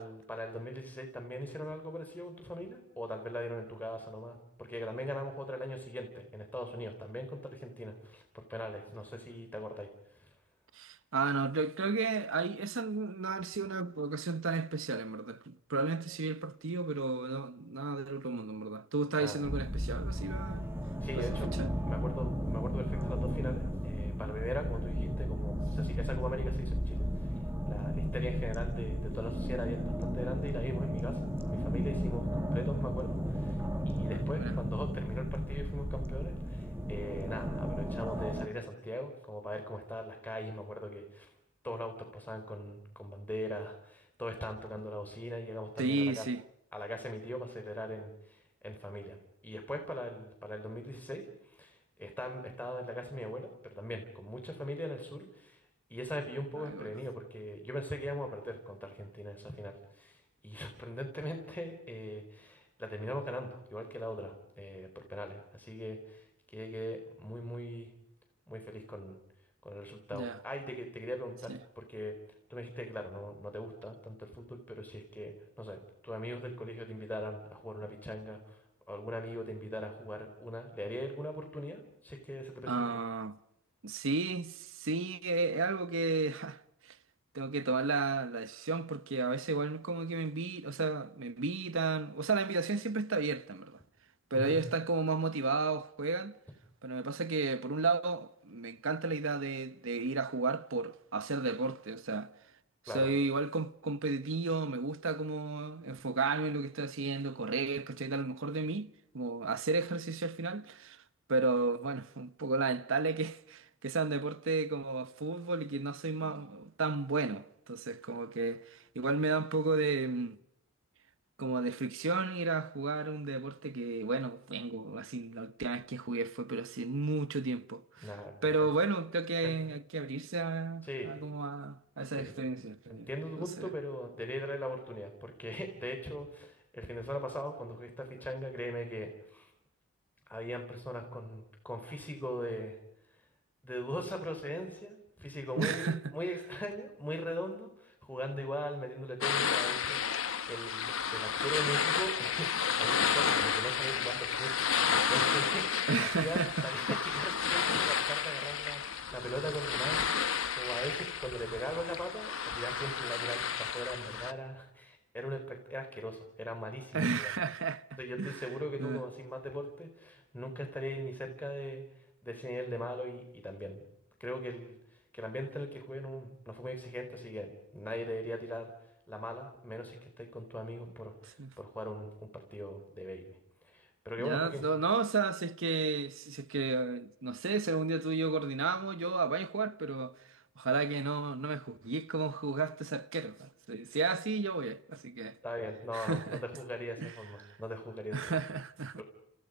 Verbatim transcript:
para el dos mil dieciséis también hicieron algo parecido con tu familia? ¿O tal vez la dieron en tu casa nomás? Porque también ganamos otra el año siguiente, en Estados Unidos, también contra Argentina, por penales. No sé si te acordáis. Ah, no, creo, creo que ahí, esa no ha sido una ocasión tan especial, en verdad. Probablemente sí vi el partido, pero no, nada del otro mundo, en verdad. ¿Tú estabas Ah, diciendo algo en especial así va, sí, de esa hecho, fecha? me acuerdo, me acuerdo perfecto de las dos finales. Eh, para la primera, como tú dijiste, como o sea, sí, esa Copa América se hizo en Chile. La, la histeria en general de, de toda la sociedad era bien bastante grande y la vimos en mi casa. Mi familia hicimos completos, me acuerdo. Y después, Bueno, cuando terminó el partido y fuimos campeones, eh, nada, aprovechamos de salir a Santiago como para ver cómo estaban las calles. Me acuerdo que todos los autos pasaban con, con banderas, todos estaban tocando la bocina y llegamos también a la sí, casa, sí. a la casa de mi tío para celebrar en, en familia. Y después, para el, para el dos mil dieciséis, estaba, estaba en la casa de mi abuela, pero también con mucha familia en el sur. Y esa me pilló un poco Ay, bueno. desprevenido porque yo pensé que íbamos a perder contra Argentina en esa final. Y sorprendentemente eh, la terminamos ganando, igual que la otra, eh, por penales. Así que quedé muy, muy, muy feliz con, con el resultado. Ya, Ah, y te, te quería preguntar, sí. porque tú me dijiste que, claro, no, no te gusta tanto el fútbol, pero si es que, no sé, tus amigos del colegio te invitaran a jugar una pichanga, o algún amigo te invitara a jugar una, ¿le harías alguna oportunidad si es que se te presenta? Ah, sí, sí, es algo que tengo que tomar la, la decisión porque a veces igual como que me invitan, o sea, me invitan, o sea, la invitación siempre está abierta, en verdad. Pero ellos están como más motivados, juegan. Pero me pasa que por un lado me encanta la idea de, de ir a jugar por hacer deporte, o sea, soy Claro, igual com- competitivo, me gusta como enfocarme en lo que estoy haciendo, correr, ¿cachai? Dar lo mejor de mí, como hacer ejercicio al final. Pero bueno, un poco lamentable que, que sea un deporte como fútbol y que no soy más, tan bueno. Entonces como que igual me da un poco de, mm, como de fricción ir a jugar un deporte que, bueno, vengo, así, la última vez que jugué fue pero hace mucho tiempo. nada, Pero entiendo. bueno, creo que hay que abrirse a, a Sí, como a, a esa sí, experiencia. entiendo tu punto, Entonces, pero debería darle la oportunidad, porque de hecho, el fin de semana pasado, cuando jugué esta fichanga, créeme que habían personas con, con físico de, de dudosa procedencia, físico muy, muy extraño, muy redondo, jugando igual, metiéndole técnica. De hecho, el, el arquero de México, a mí me pasa como que no sabía jugar los pies. Entonces, hacía, salía a tirar siempre y tratar de agarrar la, la pelota con la mano. O a veces cuando le pegaba con la pata, la tiraba siempre la tiraba para afuera, en verdad era, era, un espect- era asqueroso, era malísimo jugando. Entonces yo estoy seguro que tú, como sin más deporte, nunca estarías ni cerca de, de ese nivel de malo y, y también creo que el, que el ambiente en el que jugué no, no fue muy exigente, así que nadie debería tirar la mala, menos si es que estáis con tus amigos por, por jugar un, un partido de baby. Pero qué bueno, ya, Joaquín. no, no, o sea, si es que, si si es que, eh, no sé, si algún día tú y yo coordinamos, yo apaño a jugar, pero ojalá que no, no me juzguéis como jugaste ese arquero. ¿No? Si, si es así, yo voy, así que, Está bien, no, no te juzgaría de esa forma, no te juzgaría de esa forma.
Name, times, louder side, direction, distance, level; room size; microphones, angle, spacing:
voice 1, 0.0-9.9 10.2-10.3 19.2-19.5 21.0-21.5 21.8-27.3 27.6-33.6 33.9-41.3 41.6-46.3 46.7-49.2 49.4-55.6 55.9-67.9 68.5-69.2 69.6-72.1 72.5-75.8 76.0-78.6 78.9-83.0 94.3-94.5 102.9-103.1 128.0-128.5 129.4-129.5 130.9-131.1 132.1-132.3 133.1-139.5 140.3-142.8 143.6-167.3 168.0-171.8 172.2-173.8 174.2-178.7 179.1-183.4 183.6-184.6 195.4-198.3 199.0-199.1, equal, 10° left, 4.6 m, -40 dB
voice 2, 10.7-20.7 21.1-21.7 34.1-34.5 45.8-46.4 56.7-56.9 70.1-70.4 71.5-71.6 82.7-83.4 83.8-87.0 87.3-93.8 94.3-96.4 96.8-102.3 102.9-111.0 111.3-120.4 121.4-128.1 128.4-133.1 133.4-133.7 145.6-146.0 155.9-157.0 166.9-168.4 168.8-169.0 181.4-181.5 184.2-190.1 190.6-195.4 195.9-196.4 197.0-197.1 198.1-199.0, right 4 dB, 65° right, 0.9 m, -33 dB
sound 1, 19.4-38.5, equal, 10° right, 2.2 m, -34 dB
sound 2, 149.2-164.3, left 7 dB, 65° left, 1.2 m, -32 dB
30.0 x 30.0 x 5.3 m
head